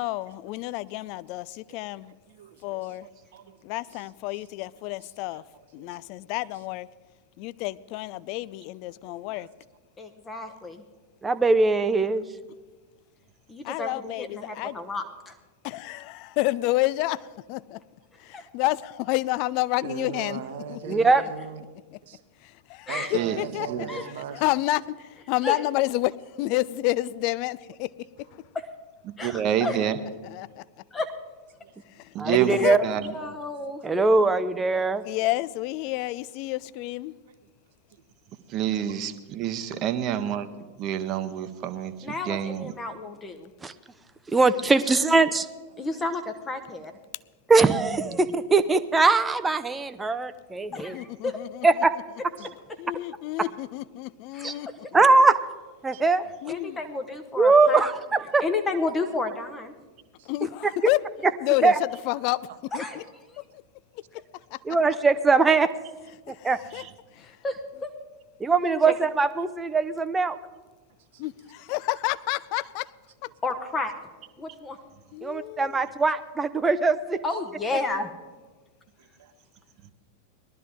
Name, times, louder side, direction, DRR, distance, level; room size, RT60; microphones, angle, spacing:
voice 1, 0.0-2.1 2.6-3.1 3.6-5.4 5.7-6.9 7.4-9.5 13.6-14.8 15.6-17.8 18.2-20.4 20.7-20.8 22.4-23.7 24.3-27.9 28.2-28.4 30.2-30.6 32.0-32.8 35.0-37.1 50.9-51.7 52.8-54.7 56.4-56.8 60.3-61.0 61.4-63.0 63.5-63.6 63.9-64.0 64.5-64.6 66.3-66.8 67.1-67.4 71.2-72.9 73.2-73.3 75.1-75.8, left 18 dB, 45° left, 18 dB, 0.4 m, -29 dB
voice 2, 1.5-1.8 2.3-3.6 3.9-4.0 5.0-5.9 6.3-6.5 9.2-9.5 19.8-21.6 22.0-22.2 22.9-24.4 28.4-28.5 31.6-31.7 34.1-34.2 45.7-45.8 52.4-52.5 55.9-56.0 60.2-60.3 71.1-71.3 79.2-79.3, right 7 dB, 55° right, 10 dB, 1.0 m, -40 dB
voice 3, 10.0-10.8 13.5-15.3 18.3-18.4 22.9-23.1 23.9-24.1 25.4-25.6 28.5-28.7 29.2-29.8 30.9-31.1 32.5-32.6 33.0-34.1 42.0-43.5 44.7-44.8 45.8-46.9 50.7-51.4 54.3-54.7 56.5-57.9 58.4-59.7 62.7-63.1 67.2-67.9 68.9-69.0 73.4-73.9 74.4-74.8 77.2-78.1, left 3 dB, 15° left, 6 dB, 0.9 m, -32 dB
voice 4, 11.2-12.2 20.9-21.2 32.2-32.8 33.8-35.0 43.6-43.7 44.3-45.5 47.5-51.0 51.6-51.9 54.4-54.5 54.9-55.4 55.8-56.2 57.4-58.4 61.6-61.8 64.7-65.7 66.4-66.6 68.4-70.4 75.2-77.2, right 3 dB, 15° right, 12 dB, 0.6 m, -21 dB
voice 5, 29.2-30.0 32.1-33.1 38.5-40.5 40.8-42.7 66.7-66.9, right 10 dB, 35° right, 10 dB, 0.9 m, -28 dB
19.0 x 12.5 x 3.7 m, 1.3 s
figure-of-eight pair, 90°, 0 cm